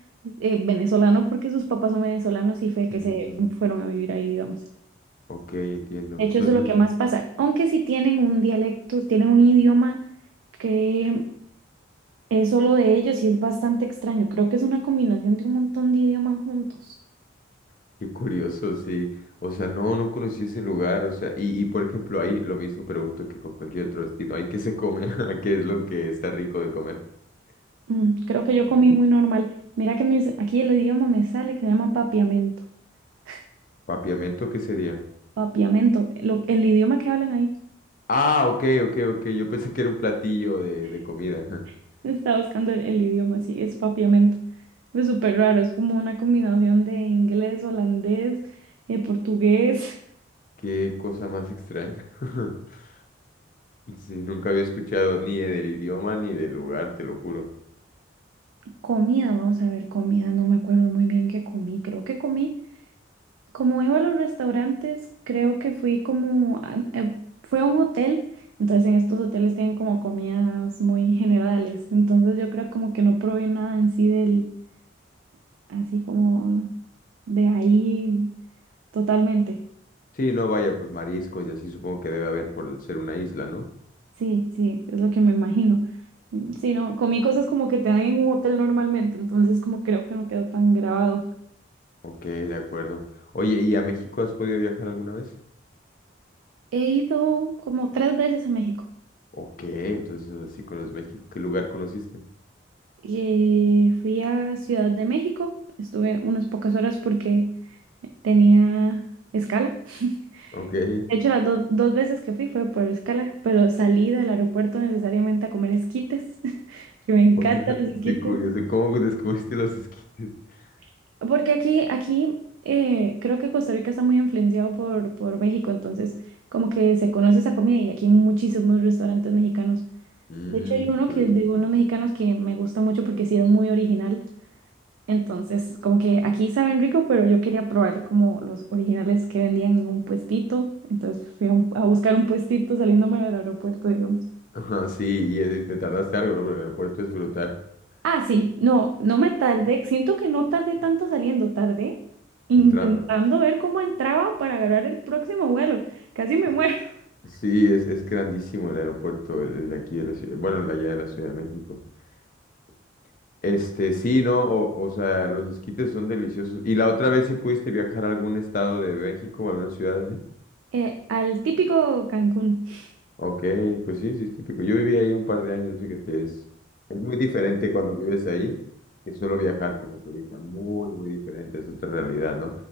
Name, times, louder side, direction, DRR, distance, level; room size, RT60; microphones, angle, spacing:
voice 1, 0.2-4.6 6.2-10.0 10.6-11.3 12.3-16.9 27.9-32.5 33.3-33.4 35.4-37.6 42.0-44.4 44.9-48.5 48.9-50.0 58.8-62.6 63.5-65.0 65.3-67.2 67.5-68.3 68.6-74.5 75.7-76.7 77.3-78.3 78.9-79.6 84.2-85.9 86.3-91.3 96.7-98.8 103.0-105.5 105.8-107.5 108.2-109.1 109.3-110.6 111.1-118.4 121.2-122.4 122.7-126.2 126.5-129.8 130.5-134.2 135.1-144.2 148.0-152.0 152.5-156.9 170.7-172.9, right 4 dB, 90° right, 6 dB, 0.3 m, -22 dB
voice 2, 2.9-3.4 5.3-6.7 18.1-19.1 19.4-27.0 33.9-35.0 38.1-41.6 50.6-52.8 54.1-57.5 80.2-83.7 92.0-93.0 93.3-95.2 99.3-101.1 101.3-102.0 110.5-111.1 117.4-117.6 118.1-120.3 130.3-131.2 144.5-147.5 152.6-152.9 157.4-161.6 163.4-170.2 173.2-176.3 176.9-178.6 179.2-182.5, left 2 dB, 45° left, 4 dB, 0.5 m, -26 dB
5.7 x 2.1 x 2.7 m, 0.68 s
head